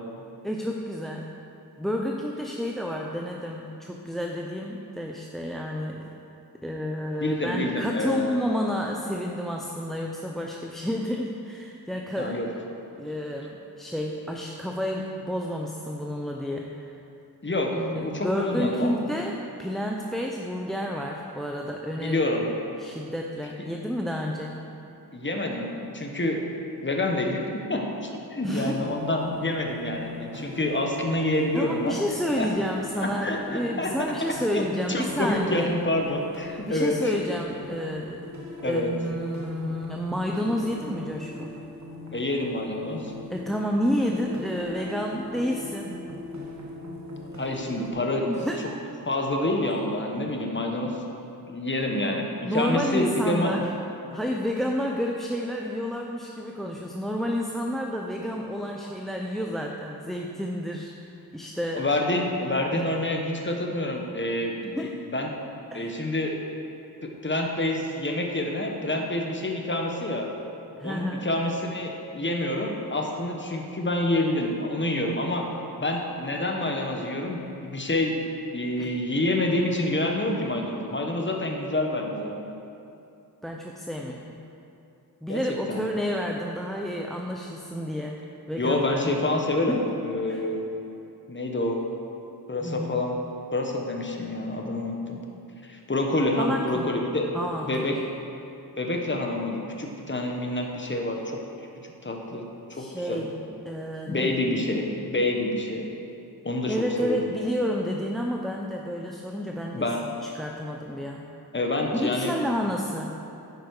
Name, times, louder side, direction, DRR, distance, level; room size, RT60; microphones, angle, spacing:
voice 1, 0.4-1.3 1.8-6.2 6.6-12.4 13.0-16.9 17.7-22.2 22.8-24.6 28.4-28.8 31.5-35.7 36.6-38.2 38.6-41.7 43.3-45.9 48.3-48.7 52.4-53.7 54.1-61.8 62.7-62.9 64.6-65.0 65.7-65.9 70.8-71.3 78.8-78.9 83.4-84.4 85.2-88.2 88.5-89.0 89.7-89.8 90.3-90.4 92.6-93.0 96.4-97.0 97.3-97.9 102.7-103.3 103.7-104.8 106.7-111.3 111.9-113.0, equal, ahead, 1 dB, 0.6 m, -30 dB
voice 2, 7.2-8.4 12.2-12.5 17.4-19.0 22.0-22.5 25.1-26.4 26.8-32.0 32.4-32.5 33.0-33.9 34.5-37.1 37.7-37.8 38.6-38.9 42.1-43.1 47.4-48.3 49.1-51.0 51.5-53.7 61.7-64.5 65.0-65.3 65.7-66.3 67.0-70.3 70.8-75.5 75.8-78.2 78.5-82.4 85.3-85.4 85.7-85.8 88.6-90.6 91.3-91.8 92.5-93.2 93.5-95.2 95.6-97.3 97.6-98.0 98.8-101.4 102.0-102.4 102.8-103.2 104.1-105.9 106.4-107.3 109.7-110.0 111.5-112.3, left 1 dB, 30° left, 1 dB, 1.2 m, -27 dB
sound 1, 28.6-47.9, left 1 dB, 45° right, 1.3 m, -41 dB
10.0 x 8.1 x 4.8 m, 2.8 s
wide cardioid pair, 95°, 39 cm